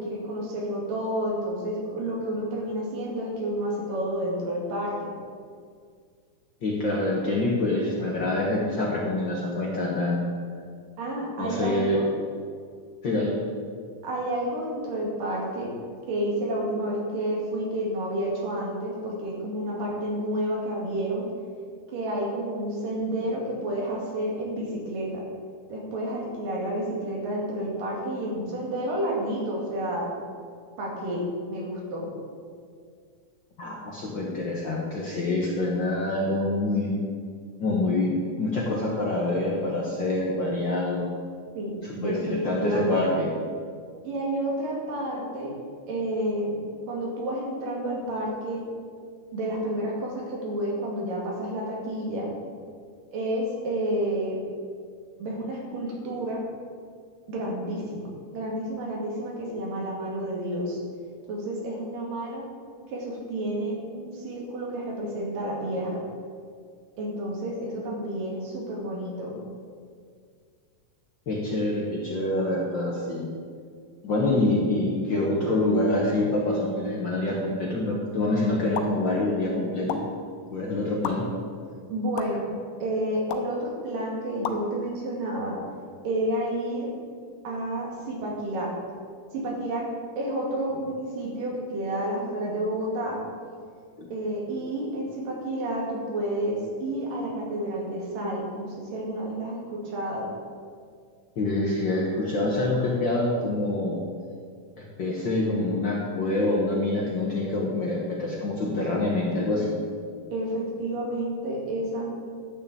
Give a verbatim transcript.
que conocerlo todo, entonces lo que uno termina haciendo es que uno hace todo dentro del parque. Sí, claro, entiendo y pues me agrada esa recomendación ahorita dar. Ah, No hay sé, algo, sí, dale. hay algo dentro del parque que hice la última vez que fui que no había hecho antes, porque es como una parte nueva que abrieron, que hay como un sendero que puedes hacer en bicicleta. Entonces puedes alquilar la bicicleta dentro del parque y es un sendero larguito, o sea, ¿para qué? Me gustó. Ah, súper interesante, sí, suena algo muy, como muy, mucha cosa para ver, para hacer, variado, Sí, súper interesante ese parque. definitivamente. Y hay otra parte, eh, cuando tú vas entrando al parque, de las primeras cosas que tú ves cuando ya pasas la taquilla es, eh, ves una escultura grandísima, grandísima, grandísima que se llama la mano de Dios. Entonces es una mano que sostiene un círculo que representa la tierra. Entonces eso también es súper bonito. Qué chévere, qué chévere, la verdad, sí. Bueno, y, y qué otro lugar así para pasar un fin de semana, día completo. Me- Tú me mencionas que eran como varios días completos. ¿Cuál es el otro plan? Bueno, eh, el otro plan que yo te mencionaba era ir a Zipaquirá. Zipaquirá es otro municipio que queda a las afueras de Bogotá, eh, y en Zipaquirá tú puedes ir a la Catedral de Sal. No sé si alguna vez la has escuchado. Y si he escuchado, es algo que queda como especie de como una cueva o una mina que uno tiene que me- meterse como subterráneamente, algo así. Efectivamente, esa.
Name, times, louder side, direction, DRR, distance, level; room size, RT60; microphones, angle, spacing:
voice 1, 0.0-5.1 11.0-12.1 14.0-15.7 16.1-21.3 21.9-25.2 25.7-30.1 30.8-31.2 31.5-32.1 41.5-43.3 44.0-45.6 45.9-46.6 46.9-48.6 49.3-52.3 53.1-54.4 55.2-56.4 57.3-58.1 58.3-60.8 61.3-62.5 62.9-66.0 67.0-69.4 81.9-82.4 82.8-85.6 86.0-86.9 87.4-88.7 89.3-89.9 90.2-93.2 94.1-100.3 110.3-112.1, right 1 dB, 80° right, -2 dB, 4.0 m, -30 dB
voice 2, 6.6-10.3 11.4-12.0 13.0-13.4 33.6-37.0 37.6-41.1 41.8-43.3 71.3-73.3 74.0-80.0 80.5-81.2 94.0-94.1 101.3-104.0 104.8-109.8, left 2 dB, 50° left, -3 dB, 1.5 m, -26 dB
sound 1, 78.8-78.9 79.9-80.0 81.0-81.1 82.2-82.3 83.3-83.5 84.4-84.6, left 9 dB, 90° left, 2.5 m, -30 dB
11.0 x 6.5 x 8.4 m, 2.1 s
omnidirectional pair, 3.8 m